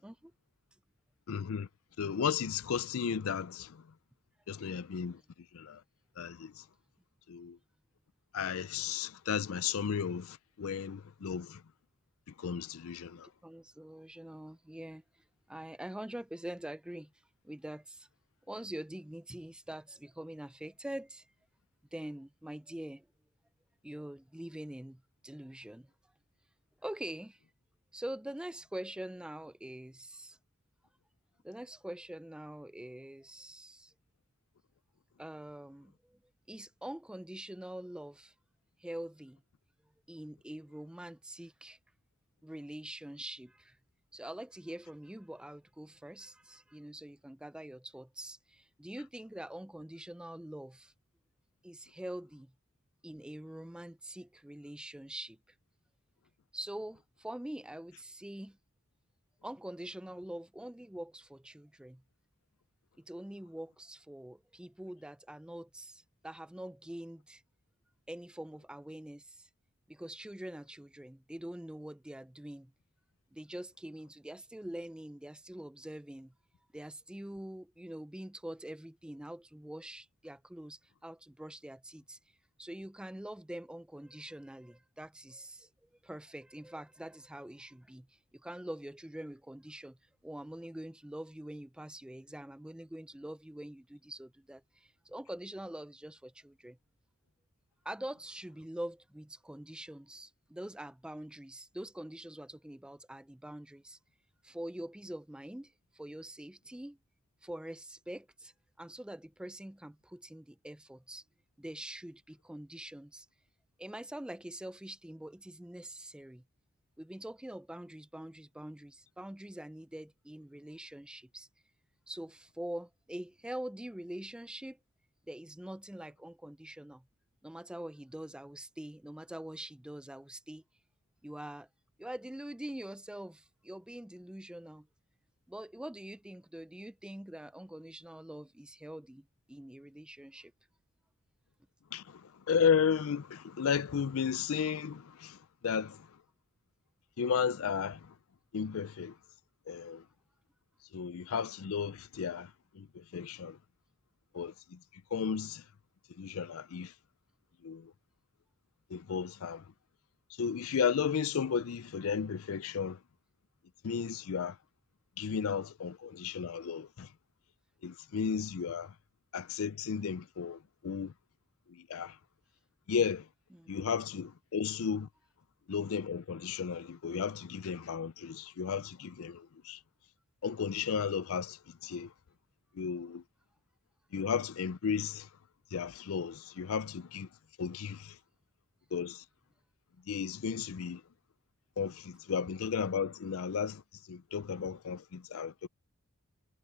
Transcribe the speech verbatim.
Mhm. Mhm. So once it's costing you that, just know you're being delusional. That's it. So I s- that's my summary of when love becomes delusional. Becomes delusional. Yeah, I I hundred percent agree with that. Once your dignity starts becoming affected, then my dear, you're living in delusion. Okay, so the next question now is the next question now is um is unconditional love healthy in a romantic relationship? So I'd like to hear from you, but I would go first, you know, so you can gather your thoughts. Do you think that unconditional love is healthy in a romantic relationship? So for me, I would say unconditional love only works for children. It only works for people that are not that have not gained any form of awareness, because children are children. They don't know what they are doing. They just came into, they are still learning, they are still observing, they are still, you know, being taught everything, how to wash their clothes, how to brush their teeth. So you can love them unconditionally. That is perfect. In fact, that is how it should be. You can't love your children with condition. Oh, I'm only going to love you when you pass your exam, I'm only going to love you when you do this or do that. So unconditional love is just for children. Adults should be loved with conditions. Those are boundaries. Those conditions we're talking about are the boundaries for your peace of mind, for your safety, for respect, and so that the person can put in the effort. There should be conditions. It might sound like a selfish thing, but it is necessary. We've been talking of boundaries, boundaries, boundaries. Boundaries are needed in relationships. So, for a healthy relationship, there is nothing like unconditional. No matter what he does, I will stay. No matter what she does, I will stay. You are you are deluding yourself. You're being delusional. But what do you think though? Do you think that unconditional love is healthy in a relationship? Um, like we've been saying that humans are imperfect. Um, so you have to love their imperfection, but it becomes delusional if you involve harm. So if you are loving somebody for their imperfection, it means you are giving out unconditional love. It means you are accepting them for who we are. Yeah, you have to also love them unconditionally, but you have to give them boundaries. You have to give them rules. Unconditional love has to be there. You you have to embrace their flaws. You have to give forgive, because there is going to be conflict. We have been talking about in our last this thing, we talked about conflict and we talked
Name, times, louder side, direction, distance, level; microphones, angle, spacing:
voice 1, 1.3-1.7 2.0-3.8 4.5-5.2 5.5-5.8 6.2-6.6 7.3-7.6 8.3-11.6 12.4-13.3 141.9-145.4 145.6-146.1 147.2-148.1 148.5-149.2 149.7-150.0 150.9-153.6 154.3-154.8 155.1-155.6 156.2-156.9 157.6-157.9 158.9-159.6 160.4-163.0 163.8-164.6 165.2-167.1 167.8-168.9 169.3-171.1 171.7-172.2 172.9-173.3 173.7-175.1 175.7-179.8 180.4-182.1 182.8-183.2 184.1-185.3 185.7-187.3 187.6-188.2 188.9-189.2 190.1-191.0 191.8-193.8 194.1-195.7, left 6 dB, 70° left, 0.4 m, -34 dB
voice 2, 13.4-15.0 15.5-17.1 17.4-18.1 18.5-21.3 21.9-23.1 23.8-25.9 26.8-27.4 27.9-30.4 31.4-33.9 35.2-36.2 36.5-38.3 38.8-39.4 40.1-41.8 42.4-43.8 44.1-50.9 51.6-52.5 53.0-55.4 56.5-58.6 59.4-62.0 63.0-67.4 68.1-69.5 69.9-72.7 73.3-76.3 76.7-82.2 82.6-90.0 90.2-96.8 97.8-104.0 104.4-107.0 107.4-108.5 108.8-111.2 111.6-113.3 113.8-116.4 117.0-121.5 122.1-124.8 125.3-127.0 127.4-130.6 131.2-131.7 132.0-134.9 135.5-140.5 173.5-173.8, right 1 dB, 5° right, 0.3 m, -44 dB
head